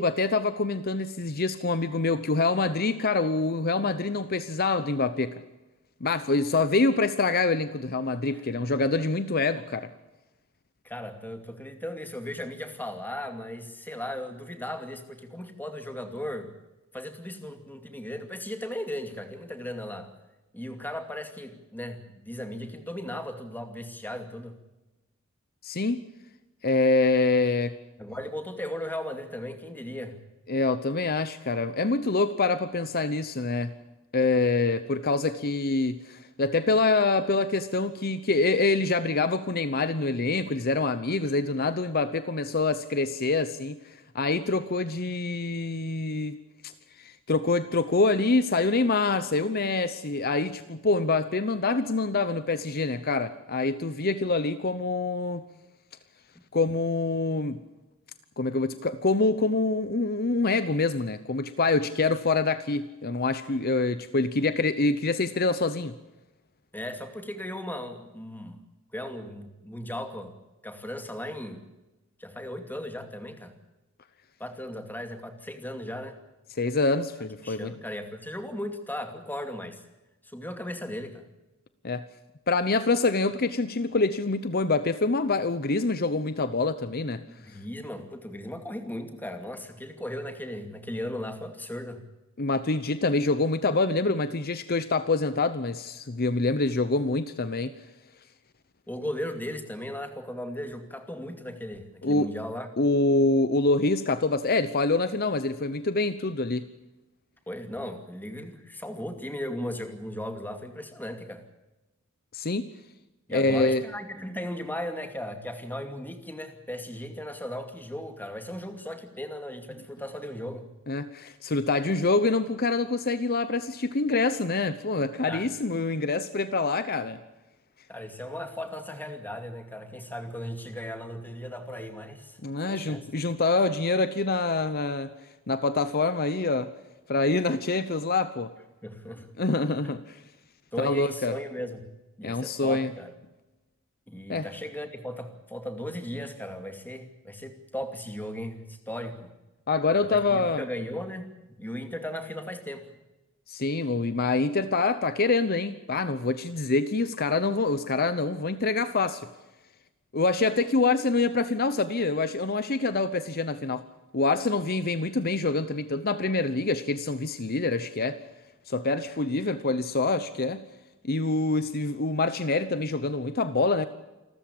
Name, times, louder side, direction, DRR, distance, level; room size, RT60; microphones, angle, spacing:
voice 1, 0.0-5.3 6.0-9.9 25.6-26.0 26.6-27.7 30.5-33.7 34.1-46.4 46.6-46.7 47.0-55.4 56.5-57.6 58.4-66.0 76.6-77.7 81.8-82.0 82.5-87.2 87.5-87.6 92.4-97.7 102.0-102.3 102.8-106.7 112.3-112.7 113.3-113.8 120.9-127.2 132.4-135.1 135.5-136.7 137.1-138.5 139.4-140.2 140.8-141.4 142.2-142.9 144.3-144.5 149.7-150.6 153.5-159.3 160.1-163.8 164.1-168.2 168.7-170.6 171.0-173.9, left 3 dB, 45° left, 12 dB, 0.9 m, -26 dB
voice 2, 8.3-8.7 10.8-16.5 16.9-20.1 20.5-24.6 28.0-30.2 40.4-40.5 66.7-68.6 68.9-70.3 70.6-71.6 72.2-73.5 74.4-76.2 77.4-79.8 80.2-81.3 87.3-92.0 98.9-102.7 107.5-111.4 113.3-120.7 125.3-125.5 127.9-133.0 138.8-139.3 140.7-141.9 142.2-143.1 144.1-149.3 149.9-152.9, left 1 dB, 10° left, 6 dB, 2.4 m, -37 dB
28.0 x 13.5 x 8.7 m, 1.0 s
head